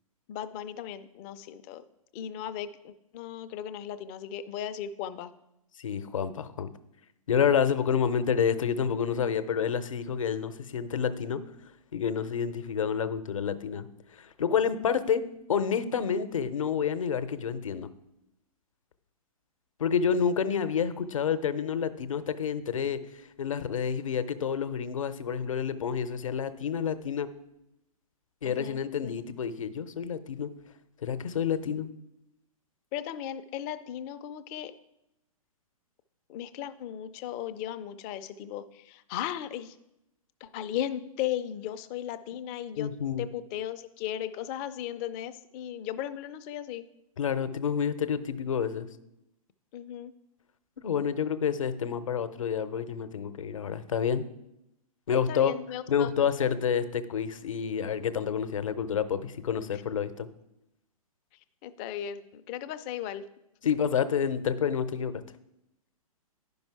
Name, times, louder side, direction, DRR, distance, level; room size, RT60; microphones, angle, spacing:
voice 1, 0.3-1.8 2.1-5.3 28.4-29.2 32.9-34.7 36.3-39.8 40.4-42.9 43.2-46.8 49.7-50.1 55.3-56.5 59.7-59.8 61.6-63.2, left 10 dB, 20° left, 12 dB, 0.4 m, -36 dB
voice 2, 5.8-6.7 7.3-11.4 11.9-13.9 14.2-15.2 15.5-17.9 19.8-23.0 23.4-27.3 28.4-30.5 31.0-31.9 42.8-43.2 47.2-48.9 50.8-54.2 55.1-55.5 55.9-60.3 63.6-65.2, left 7 dB, 60° left, 13 dB, 0.7 m, -29 dB
10.5 x 5.4 x 4.7 m, 0.86 s
figure-of-eight pair, 115°, 19 cm